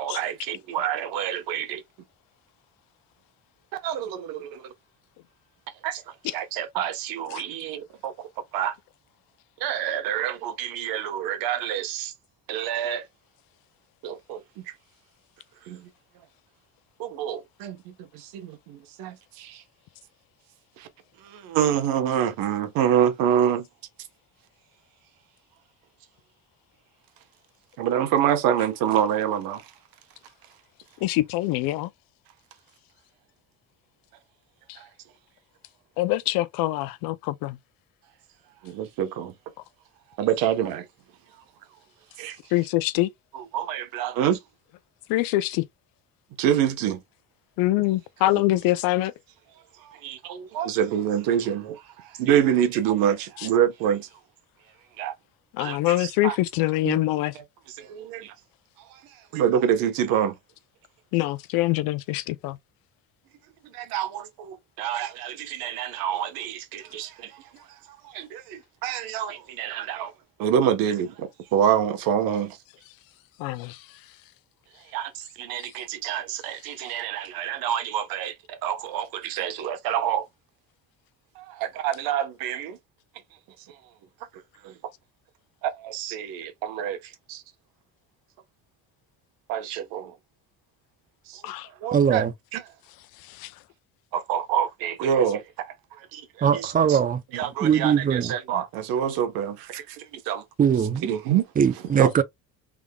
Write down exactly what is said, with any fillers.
I keep wide well waiting. Acha basi uye poko papa. Yeah, the ram will give me yellow regardless. Le. Bobo. Thank you for the signal from the sack. I'm done for my assignment tomorrow, I don't know. If you pay me, yeah. I bet you call, no problem. What's the call? I bet charge you back. Three fifty. Hmm? Three fifty. Two fifty. Mm. How long is the assignment? It's a presentation. You don't even need to do much. Great point. Ah, I'm only three fifty when you're more. But look at the fifty pound. No, three hundred and fifty pound. A little more daily for one for one. Um. You need to get a chance. Fifteen and I don't want you to pay awkward defense to us. I can't not beam. I see. I'm ready. Hello. Yo. Uh, hello. Good evening. I said, what's up, man? Cool. Hey, Mecca.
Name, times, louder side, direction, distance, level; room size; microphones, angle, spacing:
voice 1, 0.0-1.8 3.8-4.6 5.8-6.0 6.3-8.3 8.5-8.7 9.6-12.1 12.5-13.0 14.0-14.7 15.7-15.9 17.0-19.6 20.8-20.9 21.2-23.6 27.8-29.6 34.8-34.9 38.6-39.3 40.2-40.9 42.2-42.4 43.3-44.4 46.4-47.0 48.2-48.4 49.8-54.1 55.0-55.1 55.6-56.4 56.8-57.0 57.7-58.3 58.9-59.0 59.3-60.3 63.7-67.4 67.9-70.1 70.4-72.6 74.9-80.3 81.4-82.8 84.6-84.7 85.6-87.4 89.5-90.1 91.3-91.4 91.8-92.2 92.5-92.6 94.1-97.0 97.3-100.4 101.1-101.4 102.0-102.1, right 9 dB, 90° right, 1.1 m, -27 dB
voice 2, 31.0-31.9 36.0-37.6 42.5-43.1 45.1-45.6 47.6-49.1 55.5-57.3 61.1-62.6 73.4-73.8 91.4-91.7 93.4-93.5, left 17 dB, 85° left, 0.6 m, -24 dB
voice 3, 91.9-92.3 96.4-97.2 97.6-98.3 100.6-101.1 101.6-102.2, right 7 dB, 25° right, 0.5 m, -21 dB
3.6 x 3.5 x 2.2 m
cardioid pair, 125°, 34 cm